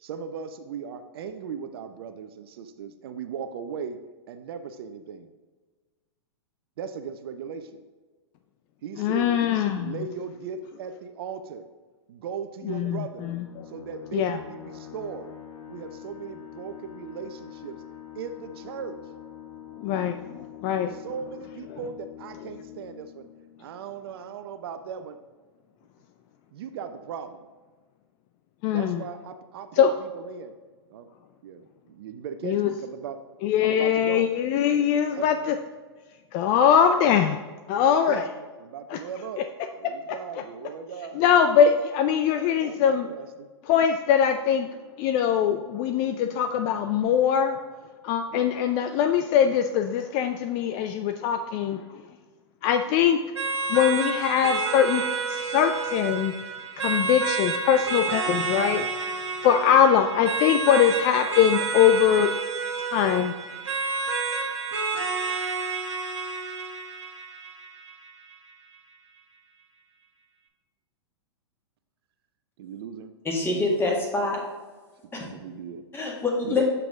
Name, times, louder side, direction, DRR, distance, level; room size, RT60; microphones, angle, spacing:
voice 1, 0.0-4.0 4.3-5.3 6.8-7.8 8.8-9.4 9.8-11.7 12.1-13.3 13.7-15.3 15.7-17.8 18.1-19.0 21.0-23.3 23.6-25.2 26.5-27.5 28.7-30.5 30.9-31.1 31.4-33.2 33.6-34.3 35.1-35.5 37.7-39.4 39.8-41.2 42.6-43.5 48.3-48.6 72.6-73.1 75.2-75.9 76.4-76.6, right 7 dB, 60° right, 8 dB, 0.6 m, -37 dB
voice 2, 9.0-10.1 12.6-13.7 14.1-14.4 19.8-21.0 28.6-29.1 29.8-29.9 32.4-32.7 33.4-35.6 36.3-37.4 37.7-38.3 38.9-39.0 39.4-39.5 39.8-39.9 41.1-43.1 43.6-44.7 45.0-47.6 48.0-52.0 52.6-53.2 53.7-55.0 55.3-56.3 56.8-58.9 59.4-62.3 62.9-63.3, left 8 dB, 40° left, 7 dB, 0.4 m, -22 dB
sound 1, 13.2-24.5, left 10 dB, 80° left, 1.0 m, -45 dB
sound 2, 53.4-68.3, right 4 dB, 80° right, 1.1 m, -30 dB
voice 3, 73.2-74.4 75.1-75.3 75.9-76.6, left 3 dB, 15° left, -2 dB, 1.9 m, -25 dB
6.8 x 5.9 x 3.6 m, 1.3 s
hypercardioid pair, 110°, 14 cm